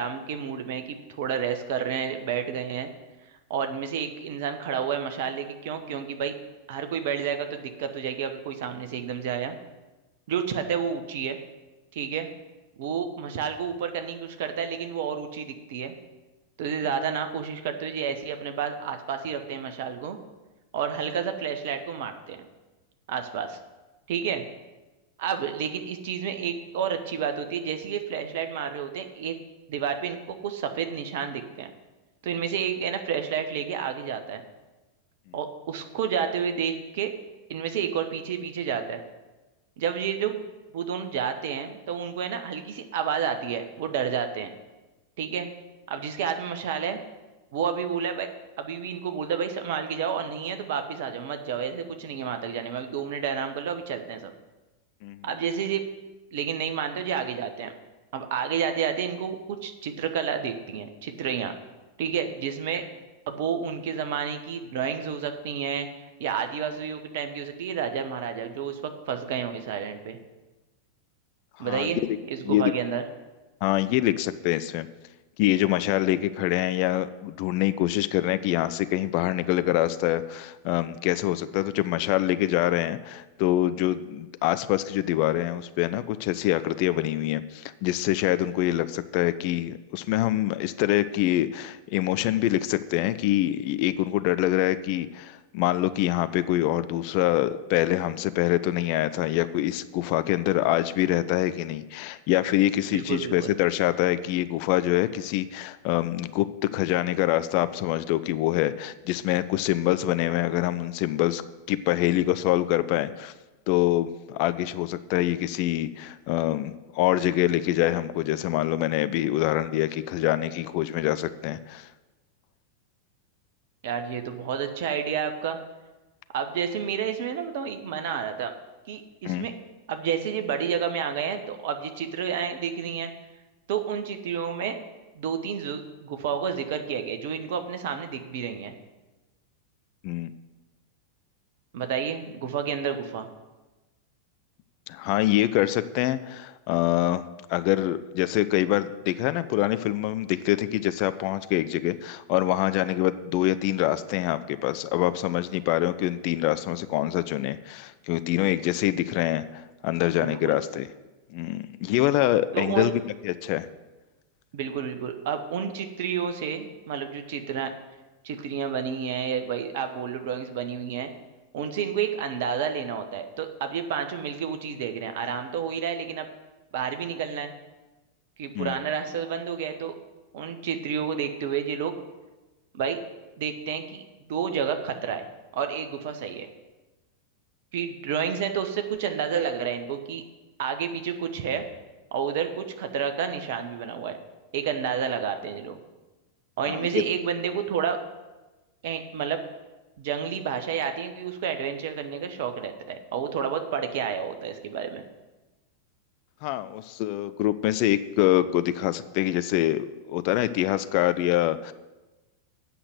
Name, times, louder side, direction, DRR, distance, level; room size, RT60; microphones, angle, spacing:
voice 1, 0.0-2.9 3.5-6.3 6.7-9.6 10.3-11.4 11.9-12.3 12.8-15.9 16.6-20.2 20.7-22.4 23.1-23.6 24.1-24.4 25.2-29.3 29.7-31.7 32.2-34.4 35.3-37.1 37.5-39.0 39.8-40.4 40.7-44.5 45.2-45.5 45.9-47.0 47.5-48.3 48.6-54.3 55.2-55.8 56.3-57.7 58.1-61.5 62.0-62.8 63.3-65.9 66.2-70.2 71.6-72.0 72.3-73.0 102.9-103.5 123.8-125.6 126.3-128.5 128.9-129.5 129.9-133.1 133.7-134.8 135.1-138.8 141.7-143.3 160.2-160.6 162.5-162.9 164.5-167.7 168.2-171.1 171.5-176.3 176.7-177.5 178.4-179.9 180.3-181.9 182.7-183.0 183.4-184.0 184.3-185.3 185.5-186.5 187.7-190.2 190.6-191.6 192.1-194.2 194.5-195.8 196.6-198.0 198.8-199.4 200.0-205.0, right 8 dB, 55° right, 7 dB, 1.0 m, -30 dB
voice 2, 71.6-72.2 72.4-72.7 73.6-74.9 75.4-106.5 106.7-111.4 111.7-113.3 113.7-121.9 129.2-129.5 140.0-140.3 144.9-147.2 147.5-160.9 161.3-162.9 163.2-163.7 178.5-178.8 196.7-197.0 206.4-211.7, left 15 dB, 45° left, 13 dB, 0.4 m, -25 dB
8.4 x 5.8 x 7.9 m, 1.1 s
figure-of-eight pair, 90°, 0 cm